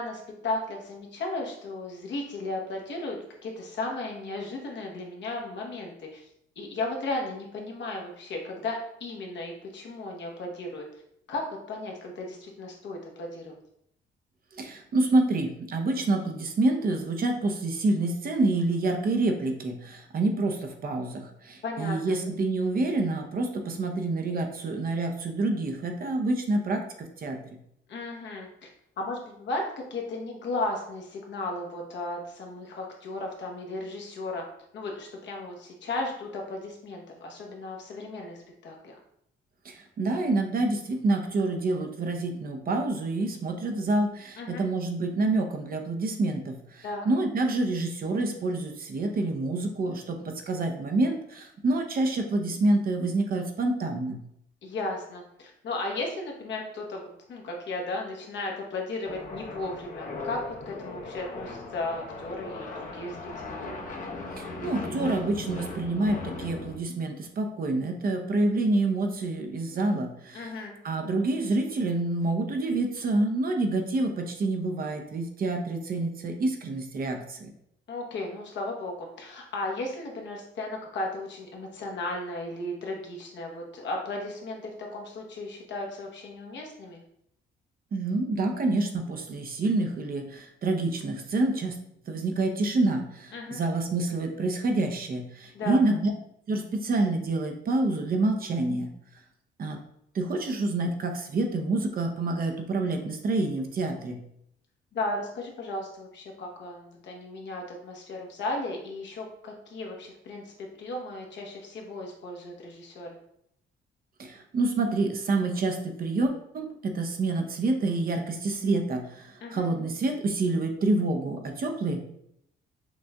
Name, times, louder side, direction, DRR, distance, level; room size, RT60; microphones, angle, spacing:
voice 1, 0.0-6.3 6.6-10.9 11.3-11.4 11.7-13.5 21.6-22.2 27.9-28.7 29.0-29.6 29.9-34.4 34.7-39.0 44.4-44.6 46.8-47.1 54.6-63.6 70.3-70.8 77.9-87.0 93.3-93.6 95.5-95.8 104.9-113.2 119.4-119.6, left 2 dB, 65° left, 0 dB, 1.0 m, -35 dB
voice 2, 14.6-27.4 39.6-54.2 64.4-70.5 70.8-77.5 87.9-91.8 92.1-96.1 96.5-98.9 99.6-99.8 100.1-104.2 114.2-122.0, right 2 dB, 45° right, 4 dB, 0.7 m, -27 dB
sound 1, 59.0-66.8, left 3 dB, 40° left, 0.8 m, -38 dB
6.0 x 2.5 x 2.3 m, 0.73 s
cardioid pair, 90°, 20 cm